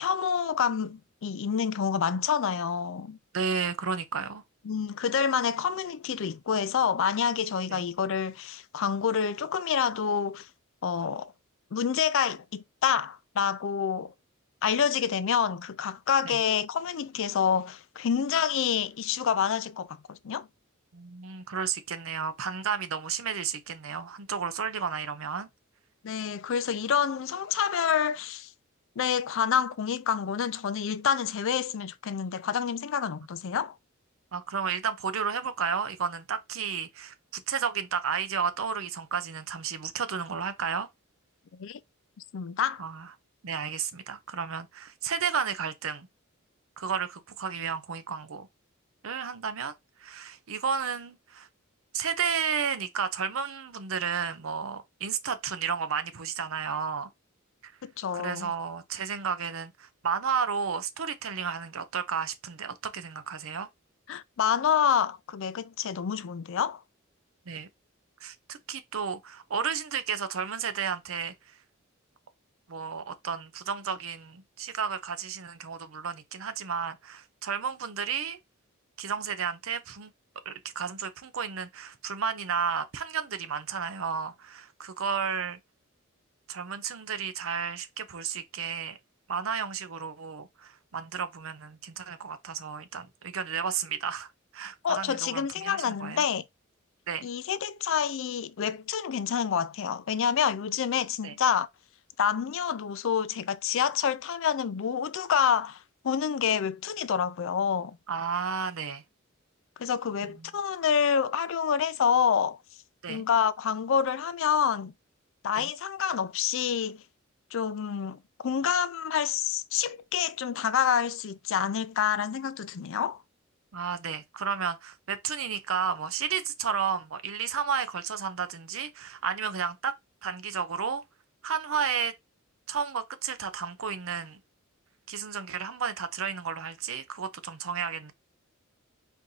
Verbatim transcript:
혐오감이 있는 경우가 많잖아요. 네, 그러니까요. 음, 그들만의 커뮤니티도 있고 해서 만약에 저희가 네. 이거를 광고를 조금이라도 어, 문제가 있다라고 알려지게 되면 그 네. 각각의 커뮤니티에서 굉장히 이슈가 많아질 것 같거든요. 음, 그럴 수 있겠네요. 반감이 너무 심해질 수 있겠네요. 한쪽으로 쏠리거나 이러면. 네, 그래서 이런 성차별에 관한 공익 광고는 저는 일단은 제외했으면 좋겠는데 과장님 생각은 어떠세요? 아, 그러면 일단 보류를 해볼까요? 이거는 딱히 구체적인 딱 아이디어가 떠오르기 전까지는 잠시 묵혀두는 걸로 할까요? 네, 좋습니다. 아, 네, 알겠습니다. 그러면 세대 간의 갈등, 그거를 극복하기 위한 공익 광고를 한다면, 이거는 세대니까 젊은 분들은 뭐 인스타툰 이런 거 많이 보시잖아요. 그쵸. 그래서 제 생각에는 만화로 스토리텔링 하는 게 어떨까 싶은데 어떻게 생각하세요? 만화 그 매개체 너무 좋은데요? 네. 특히 또 어르신들께서 젊은 세대한테 뭐 어떤 부정적인 시각을 가지시는 경우도 물론 있긴 하지만 젊은 분들이 기성세대한테 품, 이렇게 가슴속에 품고 있는 불만이나 편견들이 많잖아요. 그걸 젊은 층들이 잘 쉽게 볼 수 있게 만화 형식으로 만들어 보면은 괜찮을 것 같아서 일단 의견을 내봤습니다. 어, 저 과장님도 그럼 지금 동의하시는 거예요? 생각났는데, 네, 이 세대 차이 웹툰 괜찮은 것 같아요. 왜냐면 요즘에 네. 진짜 남녀노소 제가 지하철 타면은 모두가 보는 게 웹툰이더라고요. 아, 네. 그래서 그 음, 웹툰을 활용을 해서 네, 뭔가 광고를 하면 나이 네. 상관없이 좀 공감할 수, 쉽게 좀 다가갈 수 있지 않을까라는 생각도 드네요. 아, 네. 그러면 웹툰이니까 뭐 시리즈처럼 뭐 일, 이, 삼 화에 걸쳐서 한다든지 아니면 그냥 딱 단기적으로 한 화에 처음과 끝을 다 담고 있는 기승전결이 한 번에 다 들어있는 걸로 할지 그것도 좀 정해야겠네요.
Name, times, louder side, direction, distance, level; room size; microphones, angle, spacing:
voice 1, 0.0-3.2 4.6-10.5 10.8-11.3 11.7-14.1 14.6-20.5 26.0-28.5 29.0-33.7 41.5-41.8 42.3-42.8 57.8-58.5 64.1-66.8 94.8-96.4 97.2-101.7 102.2-105.8 106.0-108.0 109.8-112.6 113.1-114.9 115.4-117.0 117.5-123.2, left 7 dB, 65° left, 0.4 m, -27 dB
voice 2, 3.3-4.4 7.7-7.8 16.2-16.4 20.9-25.5 34.3-40.9 42.8-43.1 43.4-46.1 46.8-48.5 49.0-49.7 50.0-51.5 51.9-57.1 57.6-57.7 58.1-63.7 67.5-67.7 68.2-71.3 72.7-78.4 79.0-80.1 80.5-85.6 86.5-89.0 89.3-96.3 97.1-97.3 101.2-101.3 108.1-109.0 110.2-110.5 113.0-113.2 115.5-115.7 123.7-129.9 130.2-131.0 131.4-132.1 132.7-134.4 135.1-138.1, right 6 dB, 70° right, 0.6 m, -32 dB
4.5 x 2.6 x 3.8 m
head